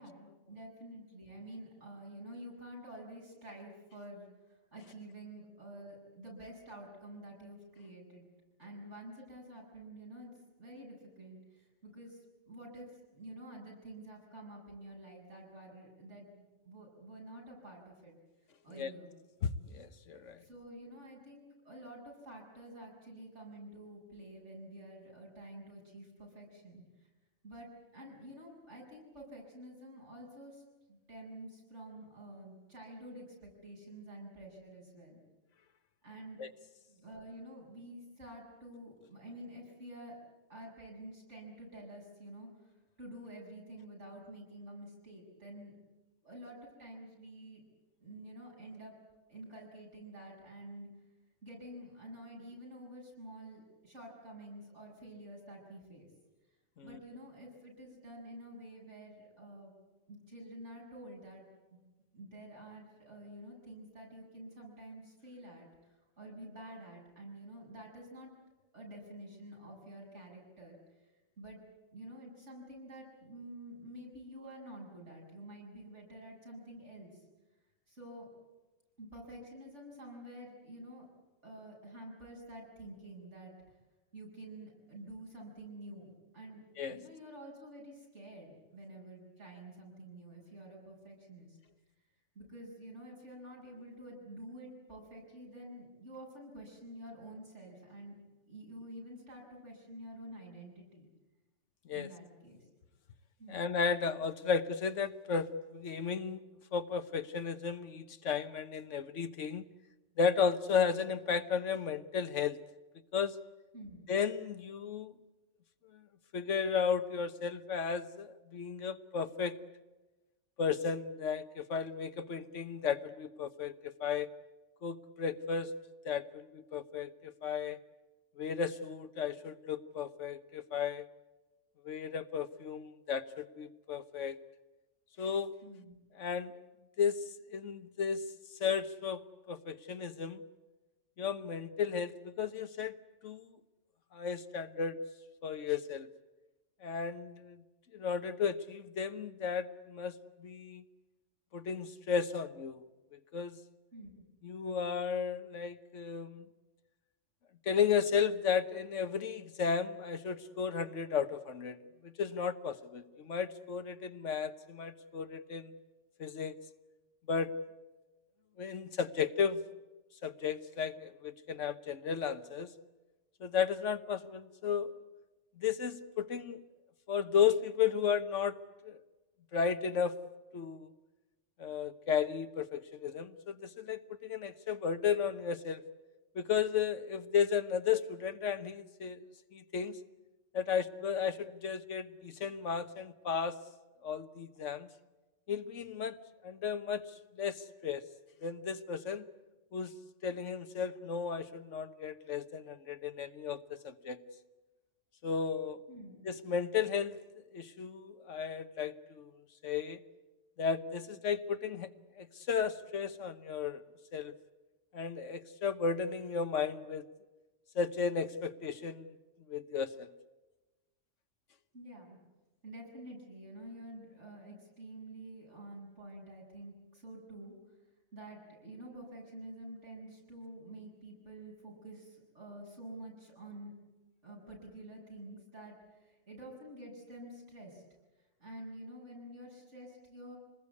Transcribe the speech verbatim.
Definitely. I mean, uh, you know, you can't always strive for achieving uh, the best outcome that you've created. And once it has happened, you know, it's very difficult because what if, you know, other things have come up in your life that were that were, were not a part of it earlier. Yes, yes, you're right. So, you know, I think a lot of factors actually come into play when we are uh, trying to achieve perfection. But, and you know, I think perfectionism also stems from uh, childhood expectations and pressure as well. And, Yes. uh, you know, we start to, I mean, if we are, our parents tend to tell us, you know, to do everything without making a mistake, then a lot of times we, you know, end up inculcating that and getting annoyed even over small shortcomings or failures that we face. Hmm. But you know, if it is done in a way where uh, children are told that there are, uh, you know, things that you can sometimes fail at or be bad at, and you know, that is not a definition of your character, but you know, it's something that mm, maybe you are not good at. You might be better at something else. So perfectionism somewhere, you know, uh, hampers that thinking that you can do something new. And you know, Yes. you're also very scared whenever trying something new if you're a perfectionist, because you know, if you're not able to uh, do it perfectly, then you often question your own self, and you even start to question your own identity in Yes. that case. Hmm. And I'd also like to say that per- aiming for perfectionism each time and in everything, that also has an impact on your mental health, because Hmm. then you f- figure out yourself as being a perfect person. Like if I'll make a painting, that will be perfect. If I cook breakfast, that will be perfect. If I wear a suit, I should look perfect. If I wear a perfume, that should be perfect. So, Hmm. and this in this search for perfectionism, your mental health, because you set too high standards for yourself, and in order to achieve them, that must be putting stress on you, because Hmm. you are like um, telling yourself that in every exam I should score one hundred out of one hundred, which is not possible. You might score it in maths, you might score it in physics, but in subjective subjects, like which can have general answers, so that is not possible. So this is putting, for those people who are not bright enough to uh, carry perfectionism, so this is like putting an extra burden on yourself, because uh, if there's another student and he says he thinks that I should, I should just get decent marks and pass all the exams, he'll be in much under much less stress than this person who's telling himself, no, I should not get less than one hundred in any of the subjects. So Hmm. this mental health issue, I'd like to say that this is like putting he- extra stress on yourself and extra burdening your mind with such an expectation with yourself. Yeah, definitely. You know, you're uh, extremely on point. I think so too. That, you know, perfectionism tends to make people focus uh, so much on uh, particular things that it often gets them stressed. And, you know, when you're stressed, you're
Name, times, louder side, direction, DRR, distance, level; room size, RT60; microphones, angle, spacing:
voice 1, 0.0-4.3 4.7-8.3 8.6-10.3 10.6-12.2 12.5-18.1 18.6-19.1 20.4-26.8 27.4-30.6 30.9-35.2 36.0-36.4 36.9-40.2 40.5-42.5 43.0-45.8 46.2-47.6 48.0-49.0 49.3-51.0 51.4-56.1 56.8-59.7 60.1-61.4 61.7-61.8 62.1-68.3 68.7-70.8 71.4-71.6 71.9-77.2 77.9-78.3 79.0-81.1 81.4-83.5 84.1-91.6 92.3-98.2 98.5-101.1 101.9-102.6 103.4-103.6 113.7-114.0 135.6-135.9 153.9-154.1 205.9-206.2 221.7-222.2 222.6-227.6 228.1-233.7 234.2-237.8 238.4-240.4, right 1 dB, 75° right, -2 dB, 8.0 m, -49 dB
voice 2, 19.4-20.4 36.4-36.5 56.8-57.0 86.8-87.0 101.8-102.1 103.5-106.4 106.7-109.6 110.2-112.6 113.1-113.4 114.1-115.1 115.9-116.0 116.3-119.6 120.6-124.3 124.8-125.7 126.0-127.8 128.4-131.1 131.8-134.4 135.2-135.5 136.2-136.5 137.0-137.2 137.5-138.2 138.6-140.4 141.2-143.0 143.2-143.5 144.1-145.0 145.4-146.1 146.8-147.6 147.9-150.8 151.5-152.8 153.1-153.6 154.4-156.5 157.7-161.8 162.0-165.7 166.2-166.5 167.3-167.5 168.6-169.6 170.2-172.7 173.4-174.9 175.6-176.6 177.1-178.6 178.8-179.0 179.5-180.1 180.5-180.9 181.6-185.8 186.3-189.3 189.5-190.0 190.5-193.6 194.0-194.9 195.5-196.2 196.4-197.0 197.3-198.0 198.4-199.3 199.7-199.9 200.2-204.2 205.2-205.8 206.2-207.2 207.5-209.3 209.6-210.0 210.6-211.9 212.2-213.8 214.1-214.3 214.9-217.0 217.7-219.1 219.5-220.1, left 6 dB, 80° left, 11 dB, 1.4 m, -34 dB
26.0 x 20.5 x 8.5 m, 1.1 s
omnidirectional pair, 1.2 m